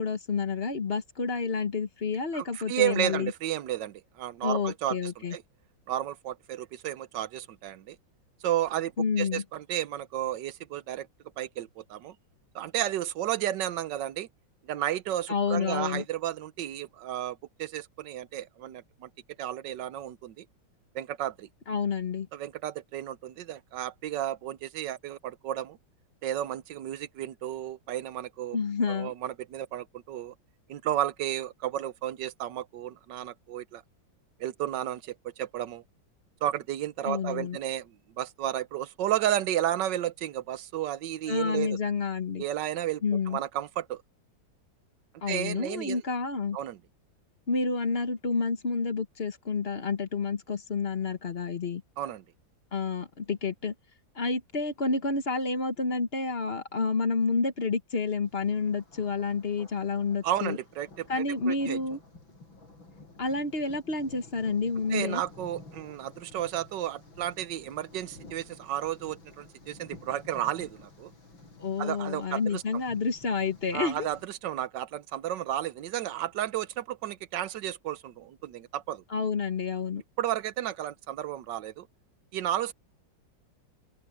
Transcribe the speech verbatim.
కూడా వస్తుందన్నారుగా. ఈ బస్ కూడా ఇలాంటిది ఫ్రీయా? ఫ్రీ లేకపోతే ఏం మళ్ళీ లేదండి. ఫ్రీ ఏం లేదండి. ఆహ్, నార్మల్ ఓకే. Charges okay. ఉంటాయి. నార్మల్ ఫార్టీ ఫైవ్ రూపీసో ఏమో చార్జెస్ ఉంటాయండి. సో, అది బుక్ హ్మ్. చేసేసుకుంటే మనకు ఏసీ బస్ డైరెక్ట్‌గా పైకెళ్ళిపోతాము. సో, అంటే అది సోలో జర్నీ అన్నాం గదండీ! ఇంక నైట్ అవును. శుభ్రంగా అవును. హైదరాబాద్ నుండి ఆహ్, బుక్ చేసేసుకొని అంటే మన మన టికెట్ ఆల్రెడీ ఎలానో ఉంటుంది. వెంకటాద్రి. అవునండి. సో, వెంకటాద్రి ట్రైన్ ఉంటుంది. దానికి హ్యాపీగా భోంచేసి హ్యాపీగా పడుకోవడము. ఏదో మంచిగా మ్యూజిక్ వింటూ పైన మనకు ఆహ్, మన బెడ్ మీద పడుకుంటూ ఇంట్లో వాళ్ళకి కబుర్లు ఫోన్ చేస్తూ అమ్మకు, నాన్నకు ఇట్లా వెళ్తున్నాను అని చెప్ప చెప్పడము. సో, అక్కడ దిగిన తర్వాత అవునవును. వెంటనే బస్ ద్వారా ఇప్పుడు సోలో గదండీ! ఎలా అయినా వెళ్ళొచ్చు ఇంక బస్సు అది ఇది ఆ! ఏం లేదు. నిజంగా అండి. ఎలా అయినా వెళ్ళిపోవచ్చు హ్మ్. మన కంఫర్ట్. అంటే అవును. నేను ఎన్ ఇంకా అవునండి. మీరు అన్నారు రెండు మంత్స్ ముందే బుక్ చేసుకుంటా అంటే రెండు మంత్స్‌కొస్తుందన్నారు కదా! ఇది. అవునండి. ఆ! టికెట్. అయితే కొన్ని కొన్ని సార్లు ఏమవుతుందంటే ఆహ్, ఆహ్, మనం ముందే ప్రిడిక్ట్ చేయలేం. పని ఉండొచ్చు, అలాంటివి చాలా ఉండొచ్చు. అవునండి. ప్రెడిక్ట్ కానీ ప్రెడిక్ట్ కూడా మీరు చేయొచ్చు. అలాంటివి ఎలా ప్లాన్ చేస్తారండి అంటే ముందే? నాకు హ్మ్. అదృష్టవశాత్తు అట్లాంటిది ఎమర్జెన్సీ సిట్యుయేషన్స్ ఆ రోజు వచ్చినటువంటి సిట్యుయేషన్ ఇప్పటివరకు రాలేదు నాకు. అదొ ఓహ్! అదొక అది అదృష్టం. నిజంగా అదృష్టం అయితే. ఆ! అది అదృష్టం నాకు. అట్లాంటి సందర్భం రాలేదు. నిజంగా అట్లాంటివి వచ్చినప్పుడు కొన్ని క్యాన్సెల్ చేసుకోవాల్సి ఉంటు ఉంటుంది. ఇంక తప్పదు. అవునండి. అవును. ఇప్పటి వరకైతే నాకు అలాంటి సందర్భం రాలేదు. ఈ నాలుగు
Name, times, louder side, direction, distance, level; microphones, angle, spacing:
voice 1, 0.0-3.3 4.4-5.4 9.0-9.4 15.3-16.0 21.7-22.3 28.5-29.1 37.0-37.6 41.3-42.4 43.0-43.4 45.2-46.6 47.5-51.8 52.7-53.7 54.1-60.6 61.1-62.0 63.2-65.2 71.6-74.1 79.1-80.0, left 4 dB, 35° left, 1.4 m, -29 dB
voice 2, 2.3-5.4 5.9-8.0 8.4-8.9 9.2-11.1 11.4-12.1 12.5-14.3 14.6-19.1 19.4-20.4 20.9-21.5 22.3-25.8 26.2-28.6 28.9-30.3 30.7-33.8 34.4-35.8 36.4-41.8 42.4-44.0 45.3-46.0 46.5-46.8 52.0-52.2 60.2-61.8 64.9-71.1 71.8-72.6 73.7-79.0 80.2-81.9 82.3-82.7, right 12 dB, 70° right, 1.4 m, -32 dB
Thunder, 58.2-74.2, left 2 dB, 85° left, 7.1 m, -52 dB
omnidirectional pair, 2.1 m